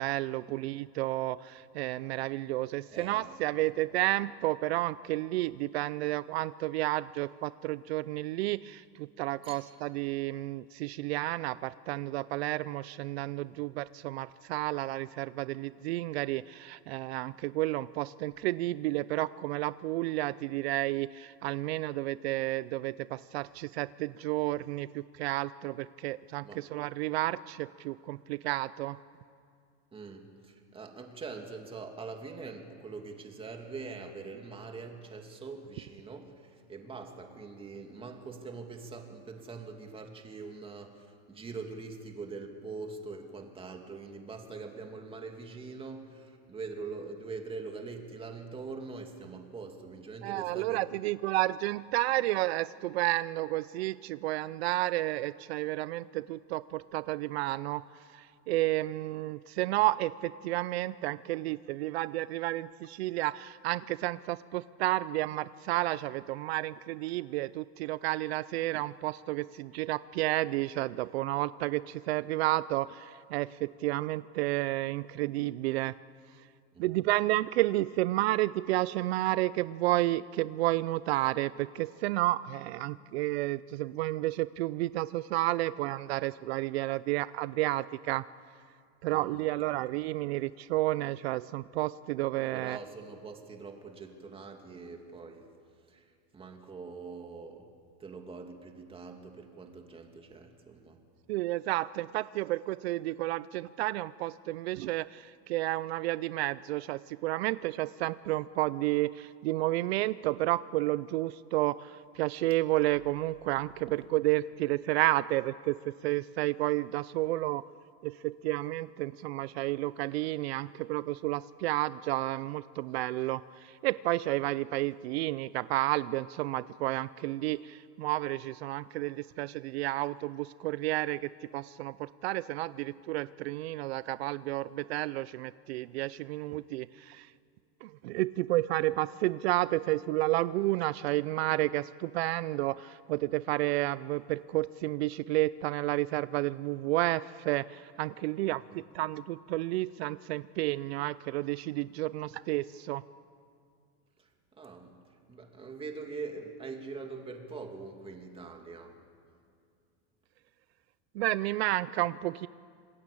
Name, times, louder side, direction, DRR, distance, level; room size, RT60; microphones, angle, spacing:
voice 1, 0.0-29.0 50.2-57.8 58.1-75.9 76.8-88.3 89.0-92.8 101.3-117.6 118.0-137.3 137.8-153.0 161.1-162.5, right 17 dB, 75° right, 17 dB, 0.6 m, -31 dB
voice 2, 2.9-3.3 3.6-3.7 9.4-9.6 13.5-13.6 26.4-26.6 29.9-50.8 76.7-76.9 89.1-89.8 92.5-95.5 95.9-96.1 96.3-97.7 98.0-101.0 148.5-148.8 154.2-155.0 155.3-159.0, right 4 dB, 15° right, 4 dB, 2.6 m, -43 dB
27.0 x 20.0 x 8.6 m, 2.3 s
supercardioid pair, 140°, 32 cm